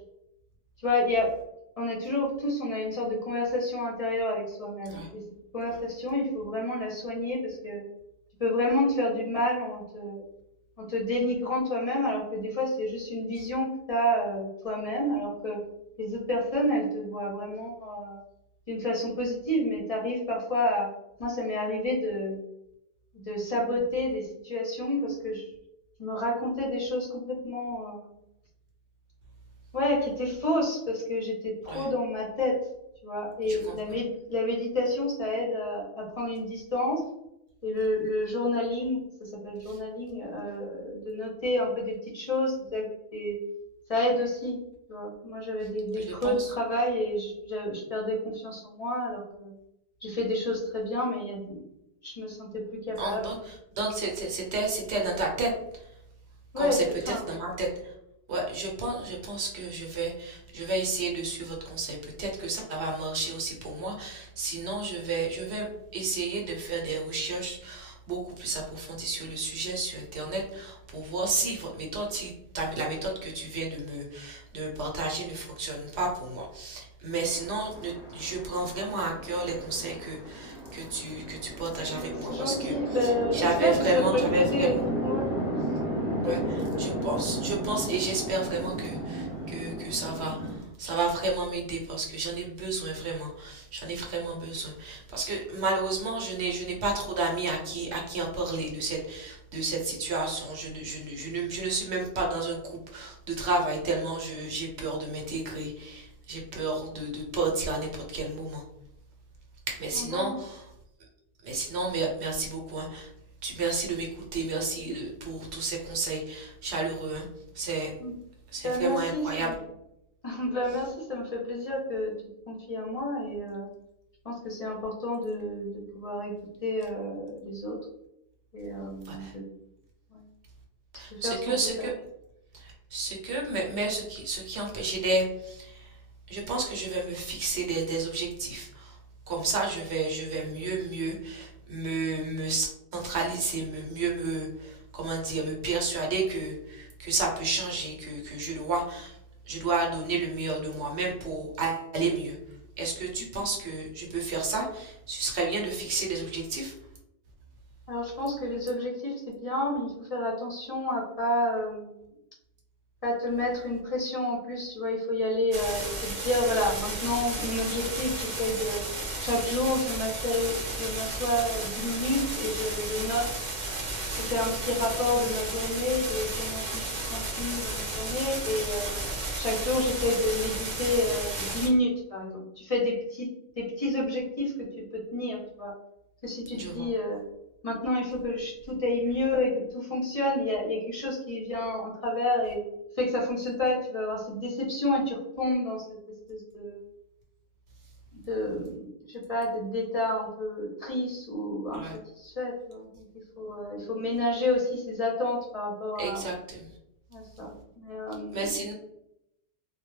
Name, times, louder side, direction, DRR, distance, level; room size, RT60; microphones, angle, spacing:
voice 1, 0.8-1.3 1.8-5.2 5.5-7.8 8.4-10.2 10.8-15.6 16.0-18.2 18.7-20.9 21.2-22.4 23.1-25.5 26.0-28.1 29.7-32.6 33.0-37.0 37.6-43.4 43.9-44.6 44.9-49.5 50.0-51.6 52.0-53.2 56.5-56.8 57.1-57.3 81.9-85.3 86.3-87.2 109.9-110.4 118.0-118.1 118.6-119.5 120.2-122.1 122.5-123.7 124.2-126.3 126.6-127.8 128.5-129.4 130.1-130.2 131.1-131.9 153.3-153.5 157.9-162.0 163.0-168.8 169.2-173.4 174.1-179.0 179.4-183.3 183.6-185.7 186.2-187.2 187.6-192.6 193.0-196.0 196.3-196.8 198.1-203.1 203.4-206.2 207.1-208.5, left 1 dB, 40° left, -3 dB, 0.6 m, -30 dB
voice 2, 33.4-33.8 39.6-39.8 46.0-46.5 53.0-55.5 56.6-57.9 58.3-82.7 83.0-84.8 86.2-108.6 109.7-110.6 111.4-113.1 113.4-117.3 117.5-117.9 118.5-119.5 129.0-129.3 130.9-131.9 132.5-135.9 136.3-139.0 139.3-149.2 149.5-152.4 152.8-156.7 179.0-179.2 186.5-186.9 201.7-202.0 206.0-206.7 208.3-208.7, right 3 dB, 80° right, 0 dB, 1.0 m, -31 dB
Chatter / Traffic noise roadway noise / Train, 77.1-90.6, right 1 dB, 5° right, 0.7 m, -33 dB
sound 1, 165.5-181.7, right 2 dB, 50° right, 0.7 m, -33 dB
2.2 x 2.1 x 3.1 m, 0.80 s
omnidirectional pair, 1.1 m